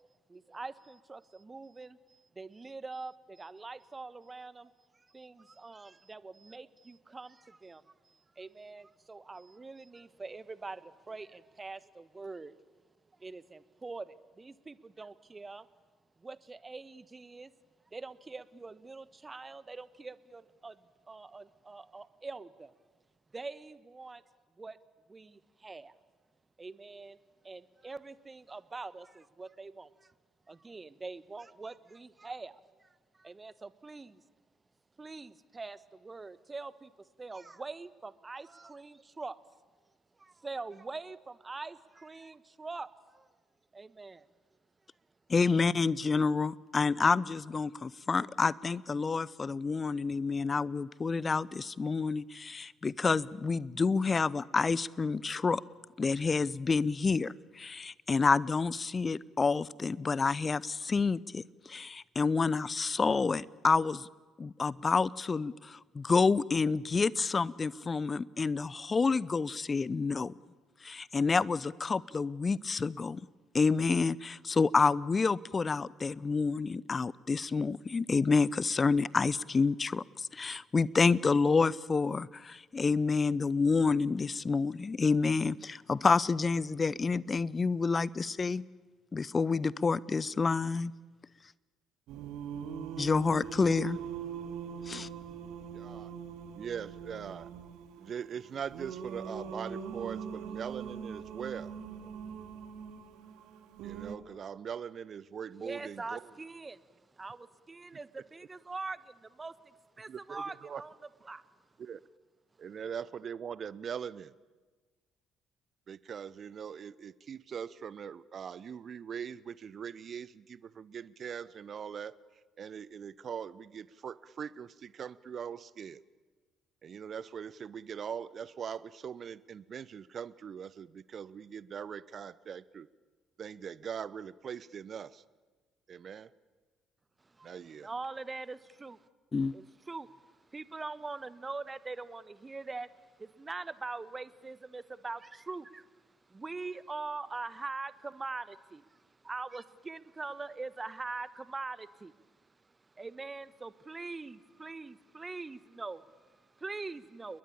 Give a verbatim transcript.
And these ice cream trucks are moving. They lit up. They got lights all around them. Things um, that will make you come to them. Amen. So I really need for everybody to pray and pass the word. It is important. These people don't care what your age is. They don't care if you're a little child. They don't care if you're an a, a, a, a elder. They want what we have. Amen. And everything about us is what they want. Again, they want what we have. Amen. So please, please pass the word. Tell people stay away from ice cream trucks. Stay away from ice cream trucks. Amen. Amen, General. And I'm just going to confirm. I thank the Lord for the warning. Amen. I will put it out this morning because we do have an ice cream truck that has been here. And I don't see it often, but I have seen it. And when I saw it, I was about to go and get something from him. And the Holy Ghost said no. And that was a couple of weeks ago. Amen. So I will put out that warning out this morning. Amen. Concerning ice cream trucks. We thank the Lord for, amen, the warning this morning. Amen. Apostle James, is there anything you would like to say before we depart this line? Is your heart clear? Uh, yes. Uh, it's not just for the uh, body parts, but melanin as well. You know, because our melanin is worth more yes, than our gold. skin. Our skin is the biggest organ, the most expensive the organ, organ on the block. Yeah, and then that's what they want, that melanin. Because, you know, it, it keeps us from the uh, U V rays, which is radiation, keep us from getting cancer and all that. And it, and it called, we get fr- frequency come through our skin. And, you know, that's where they said we get all, that's why we, so many inventions come through us, is because we get direct contact through things that God really placed in us. Amen. Now, yeah. All of that is true. It's true. People don't want to know that. They don't want to hear that. It's not about racism. It's about truth. We are a high commodity. Our skin color is a high commodity. Amen. So please, please, please know. Please know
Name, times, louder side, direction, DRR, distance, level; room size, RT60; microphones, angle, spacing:
voice 1, 0.0-12.5 13.0-15.7 16.2-17.5 17.8-22.7 23.3-24.2 24.6-24.8 25.1-25.9 26.6-30.1 30.5-34.3 35.0-39.6 40.1-43.3 43.7-44.3 105.5-111.0 111.2-111.8 112.5-112.6 137.2-139.1 139.5-157.4, right 3 dB, 25° right, 16 dB, 1.4 m, -44 dB
voice 2, 45.3-55.6 56.0-64.1 64.4-70.3 70.8-73.2 73.5-88.6 89.1-90.9 93.0-94.0 94.9-95.1 139.3-139.6, left 4 dB, 30° left, 22 dB, 0.8 m, -28 dB
Singing, 92.1-104.2, right 7 dB, 65° right, 2.3 m, -42 dB
voice 3, 95.7-96.1 96.6-97.5 98.0-101.8 102.0-102.1 103.8-106.2 110.1-110.8 111.8-112.0 112.6-114.3 115.9-122.1 122.6-126.0 126.8-132.9 133.4-135.2 135.9-136.3 137.4-137.9, right 7 dB, 45° right, 20 dB, 0.9 m, -41 dB
29.5 x 21.5 x 8.8 m, 1.3 s
figure-of-eight pair, 50°, 0 cm